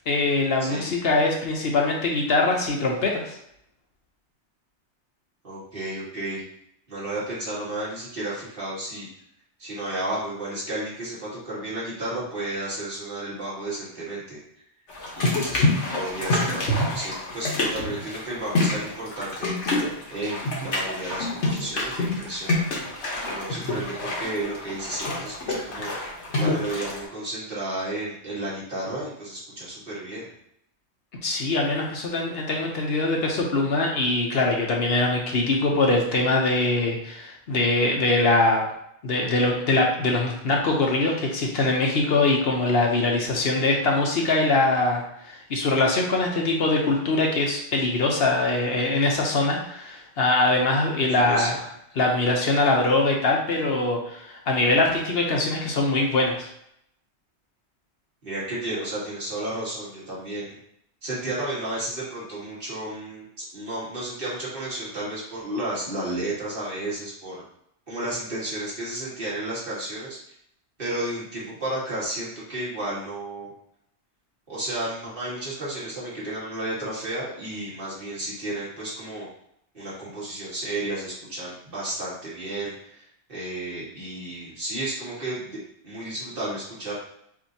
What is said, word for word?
Eh, la Sí. música es principalmente guitarras y trompetas. Ok, ok. No lo había pensado, no me había ni siquiera fijado si, si no había bajo. Igual es que alguien que sepa tocar bien la guitarra puede hacer sonar el bajo decentemente. Y sí, podría ser. Sí, pues yo también entiendo que el bajo es algo importante en la mayoría de las composiciones. Me impresiona. Me sorprende porque lo que dice sí, se escucha como la melodía muy concentrada en, en la guitarra y pues se escucha súper bien. Sí, al menos eso ten- tengo entendido de Peso Pluma y claro, yo también era muy crítico por el tema de, de, de la, de, de lo- de la- de los narcocorridos que existen en México y como la viralización de esta música y, la, y su relación con este tipo de cultura que es peligrosa eh, en esa zona. Ah, además, y Por la, supuesto. la admiración a la droga y tal, pero a nivel artístico hay canciones que son muy buenas. Mira que tiene, o sea, tienes toda la razón. Yo también sentía también a veces de pronto mucho, mm, no, no sentía mucha conexión tal vez por las, las letras a veces, por como las intenciones que se sentían en las canciones, pero de un tiempo para acá siento que igual no, o sea, no hay muchas canciones también que tengan una letra fea y más bien si tienen pues como una composición seria, se escuchan bastante bien eh, y sí, es como que de- muy disfrutable escuchar.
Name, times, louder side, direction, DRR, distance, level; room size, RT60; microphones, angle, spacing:
voice 1, 0.1-3.4 31.2-38.6 39.0-51.6 52.0-56.5, left 2 dB, 60° left, 0 dB, 1.0 m, -23 dB
voice 2, 0.6-0.9 5.4-6.4 6.9-9.1 9.6-14.4 15.2-19.6 20.1-22.6 23.3-26.1 26.4-30.3 41.5-41.7 51.0-51.5 58.2-60.6 61.0-63.2 63.5-67.4 67.9-70.2 70.8-73.5 74.5-79.3 79.7-86.9, right 1 dB, 50° right, -7 dB, 1.9 m, -32 dB
sound 1, 14.9-27.1, left 2 dB, 85° left, 1.4 m, -27 dB
7.1 x 2.7 x 2.8 m, 0.73 s
omnidirectional pair, 1.2 m